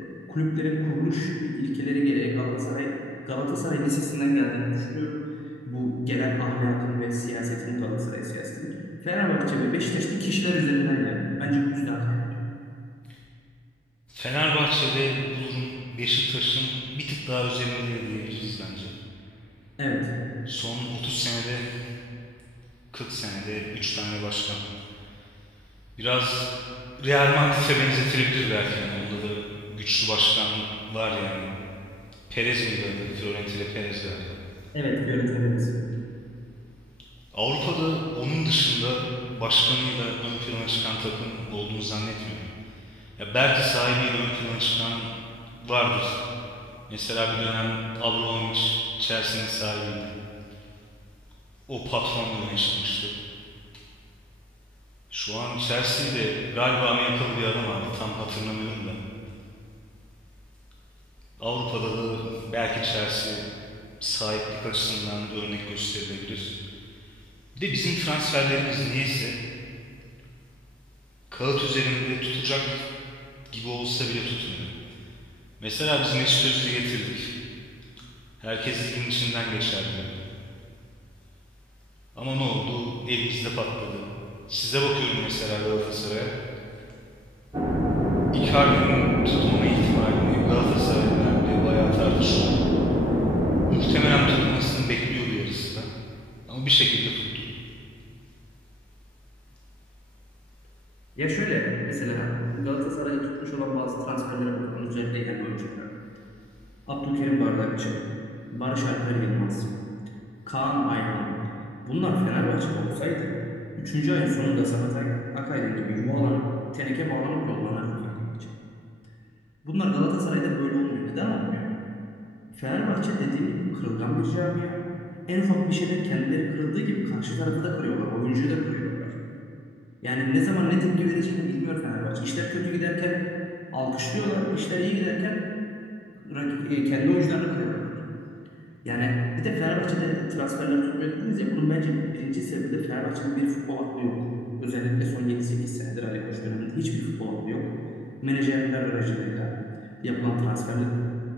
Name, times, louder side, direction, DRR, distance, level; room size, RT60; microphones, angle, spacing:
voice 1, 0.3-5.2 5.7-8.7 9.0-12.3 19.8-20.1 34.7-35.7 101.2-105.9 106.9-108.0 108.5-109.6 110.5-111.4 111.8-113.4 113.8-116.5 116.7-118.1 119.6-121.7 122.6-124.8 125.3-129.1 130.0-133.2 133.7-135.4 136.2-137.9 138.8-144.3 144.6-147.7 148.2-149.5 150.0-150.8, left 1 dB, 35° left, 0 dB, 0.9 m, -26 dB
voice 2, 14.1-18.9 20.5-21.9 22.9-24.6 26.0-26.5 27.0-29.4 29.7-31.5 32.3-34.3 37.3-39.0 39.3-42.4 43.2-45.1 45.6-46.2 46.9-50.1 51.7-53.2 55.1-59.0 61.4-63.4 64.0-66.5 67.6-69.3 71.3-72.8 73.5-74.7 75.6-77.3 78.4-80.2 82.2-84.0 84.5-86.3 88.3-92.6 93.7-95.9 96.5-97.4, equal, 5° left, -4 dB, 0.4 m, -26 dB
sound 1, 87.5-94.4, equal, 20° right, 0.9 m, -22 dB
7.8 x 3.9 x 4.8 m, 2.4 s
head